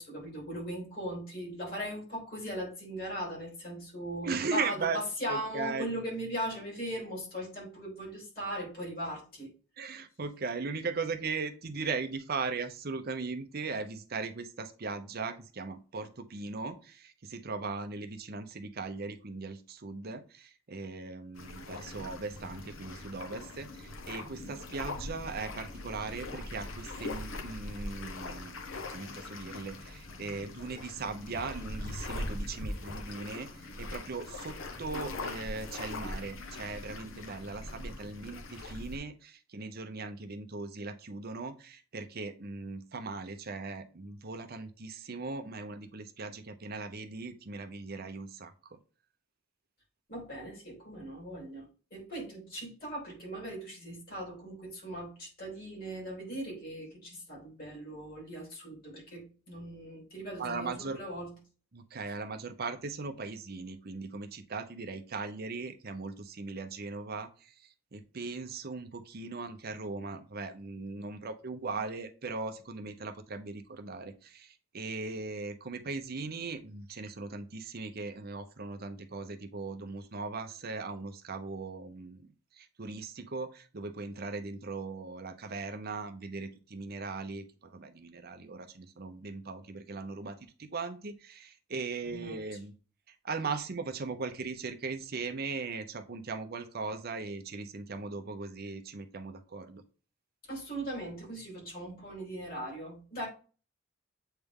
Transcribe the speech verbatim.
capito, quello che incontri, la farei un po' così alla zingarata, nel senso vado, Beh, passiamo, ok. quello che mi piace, mi fermo, sto il tempo che voglio stare e poi riparti. Ok, l'unica cosa che ti direi di fare assolutamente è visitare questa spiaggia che si chiama Portofino, che si trova nelle vicinanze di Cagliari, quindi al sud, ehm, verso ovest anche, quindi sud-ovest. E questa spiaggia è particolare perché ha queste, mm, come posso dirle, eh, dune di sabbia lunghissime, dodici metri di dune, e proprio sotto eh, c'è il mare, cioè è veramente bella, la sabbia è talmente fine che nei giorni anche ventosi la chiudono perché mh, fa male, cioè vola tantissimo, ma è una di quelle spiagge che appena la vedi ti meraviglierai un sacco. Va bene, sì, come no, voglia. E poi tu, città, perché magari tu ci sei stato, comunque insomma, cittadine da vedere che, che ci sta di bello lì al sud, perché non, ti ripeto, sono Alla andata solo maggior, quella volta. ok, alla maggior parte sono paesini, quindi come città ti direi Cagliari, che è molto simile a Genova, e penso un pochino anche a Roma, vabbè, mh, non proprio uguale, però secondo me te la potrebbe ricordare. E come paesini mh, ce ne sono tantissimi che eh, offrono tante cose, tipo Domus Novas ha uno scavo mh, turistico dove puoi entrare dentro la caverna, vedere tutti i minerali, che poi vabbè di minerali ora ce ne sono ben pochi perché l'hanno rubati tutti quanti. E Mannaggia. al massimo facciamo qualche ricerca insieme, ci appuntiamo qualcosa e ci risentiamo dopo così ci mettiamo d'accordo. Assolutamente, così ci facciamo un po' un itinerario. Dai.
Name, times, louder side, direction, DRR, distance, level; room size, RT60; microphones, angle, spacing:
voice 1, 0.0-9.5 50.1-61.3 92.0-92.4 100.4-103.3, right 1 dB, 45° left, -4 dB, 3.5 m, -39 dB
voice 2, 4.2-5.0 5.3-5.9 9.8-28.6 28.9-48.8 60.4-61.0 61.7-82.3 82.5-92.8 93.1-99.8, right 4 dB, 45° right, 8 dB, 0.7 m, -39 dB
sound 1, 21.3-39.0, left 2 dB, 65° left, 1.0 m, -41 dB
8.0 x 3.4 x 3.6 m, 0.37 s
head